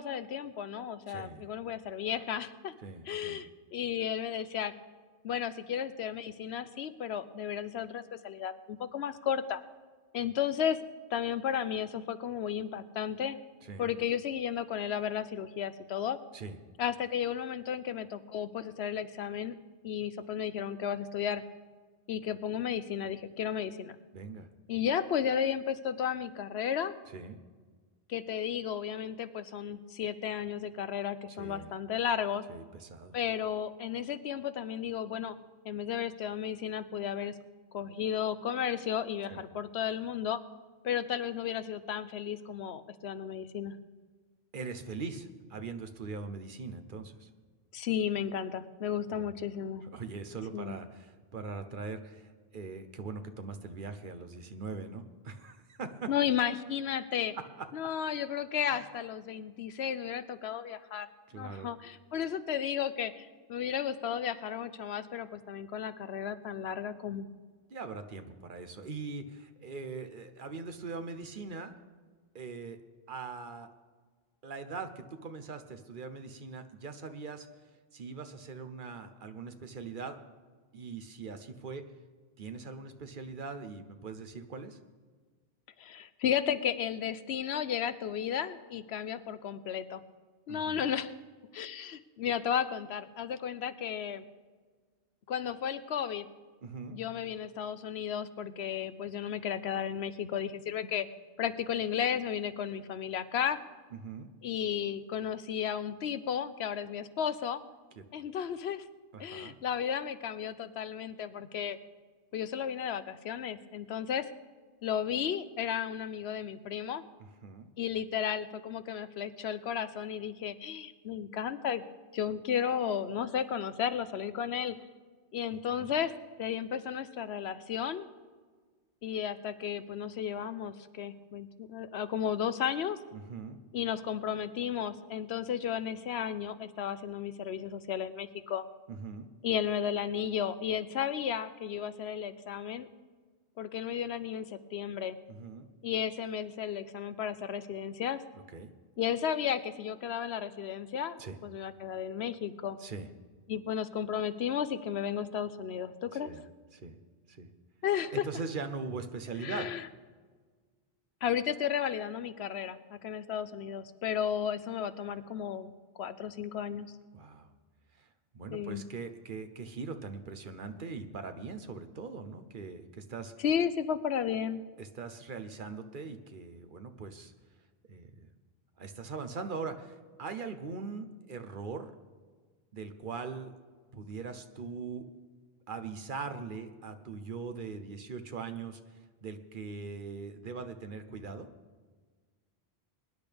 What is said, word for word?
pasar el tiempo, ¿no? O sea, Sí. igual no voy a ser vieja. Sí, entiendo. Y él me decía: "Bueno, si quieres estudiar medicina, sí, pero deberías de hacer otra especialidad un poco más corta". Entonces, también para mí eso fue como muy impactante, Sí. porque yo seguí yendo con él a ver las cirugías y todo, Sí. hasta que llegó un momento en que me tocó, pues, hacer el examen, y mis papás me dijeron: "¿Qué vas a estudiar?". Y que pongo medicina, dije: "Quiero medicina". Venga. Y ya, pues, ya de ahí empezó toda mi carrera. Sí. ¿Qué te digo? Obviamente, pues, son siete años de carrera que son Sí. bastante largos, Sí, pesado. pero en ese tiempo también digo: "Bueno, en vez de haber estudiado medicina, pude haber escogido comercio y viajar Sí. por todo el mundo", pero tal vez no hubiera sido tan feliz como estudiando medicina. ¿Eres feliz habiendo estudiado medicina, entonces? Sí, me encanta, me gusta Bueno. muchísimo. Oye, solo Sí. para para traer, eh, qué bueno que tomaste el viaje a los diecinueve, ¿no? No, imagínate. No, yo creo que hasta los veintiséis me hubiera tocado viajar. No, Claro. por eso te digo que me hubiera gustado viajar mucho más, pero, pues, también con la carrera tan larga como Ya habrá tiempo para eso. Y, eh, habiendo estudiado medicina, eh, a la edad que tú comenzaste a estudiar medicina, ¿ya sabías si ibas a hacer una alguna especialidad? Y si así fue, ¿tienes alguna especialidad y me puedes decir cuál es? Fíjate que el destino llega a tu vida y cambia por completo. No, no, Ujú. no. Mira, te voy a contar. Haz de cuenta que cuando fue el COVID, Ujú. yo me vine a Estados Unidos porque, pues, yo no me quería quedar en México. Dije: "Sirve que practico el inglés", me vine con mi familia acá, Ujú. y conocí a un tipo que ahora es mi esposo. ¿Quién? Entonces, Ajá. la vida me cambió totalmente porque, pues, yo solo vine de vacaciones. Entonces, lo vi, era un amigo de mi primo, Ujú. y literal, fue como que me flechó el corazón y dije: "Me encanta, yo quiero, no sé, conocerlo, salir con él". Y Ujú. entonces, de ahí empezó nuestra relación, y hasta que, pues, no sé, llevamos, ¿qué? veintiuno, ah, como dos años, Ujú. y nos comprometimos. Entonces, yo en ese año estaba haciendo mi servicio social en México, Ujú. y él me dio el anillo, y él sabía que yo iba a hacer el examen, porque él me dio el anillo en septiembre, Ujú. y ese mes es el examen para hacer residencias, Okey. y él sabía que si yo quedaba en la residencia, Sí. pues, me iba a quedar en México. Sí. Y, pues, nos comprometimos y que me vengo a Estados Unidos, ¿tú Sí, crees? sí, sí. Entonces, ya no hubo especialidad. Ahorita estoy revalidando mi carrera acá en Estados Unidos, pero eso me va a tomar como cuatro o cinco años. Guau. Bueno, pues, Sí. qué qué qué giro tan impresionante y para bien, sobre todo, ¿no? Que que estás Sí, sí fue para bien. estás realizándote y que, bueno, pues, eh, estás avanzando. Ahora, ¿hay algún error del cual pudieras tú avisarle a tu yo de dieciocho años del que deba de tener cuidado?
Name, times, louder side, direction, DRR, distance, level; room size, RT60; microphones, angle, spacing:
voice 1, 0.0-2.7 3.1-4.7 5.2-9.6 10.1-10.8 11.1-13.4 13.8-16.2 16.8-19.5 19.8-21.4 22.1-24.0 24.7-26.9 28.1-32.4 33.1-35.4 35.6-37.3 37.7-40.4 40.8-43.7 47.7-49.8 50.5-50.8 56.1-57.3 57.7-61.1 61.3-67.3 85.8-90.0 90.5-91.1 91.5-94.2 95.3-96.3 96.9-101.1 101.4-103.6 104.4-107.6 108.1-108.8 109.2-111.8 112.3-114.3 114.8-117.0 117.8-121.8 122.1-124.8 125.3-126.1 126.4-128.1 129.0-133.0 133.7-138.6 139.4-142.9 143.6-145.2 145.8-148.2 149.0-151.2 151.4-152.8 153.5-156.3 157.8-158.2 159.4-159.8 161.2-165.7 166.0-166.9 168.5-168.8 173.4-174.6, left 9 dB, 80° left, 13 dB, 1.0 m, -33 dB
voice 2, 1.1-1.5 2.8-3.4 13.6-13.9 16.3-16.6 24.1-24.5 27.1-27.4 31.3-31.8 32.5-33.2 39.3-39.4 44.5-47.3 49.1-49.3 49.8-56.1 57.4-57.7 58.7-58.9 61.3-61.7 67.7-71.7 72.3-72.8 73.1-73.7 74.4-77.5 77.9-80.2 80.7-81.9 82.4-84.8 90.5-90.9 96.6-97.0 104.0-104.3 108.0-108.1 109.1-109.6 117.2-117.7 125.7-125.9 133.1-133.6 138.9-139.3 145.3-145.7 148.3-148.7 151.2-151.4 152.8-153.1 156.1-156.4 156.7-157.0 157.3-157.5 158.1-159.7 167.1-167.5 167.9-168.1 168.3-173.3 174.8-177.3 177.9-178.3 178.8-181.9 182.7-183.6 183.9-185.0 185.7-191.5, right 4 dB, 55° right, 9 dB, 1.1 m, -41 dB
22.5 x 10.5 x 3.5 m, 1.5 s
omnidirectional pair, 1.1 m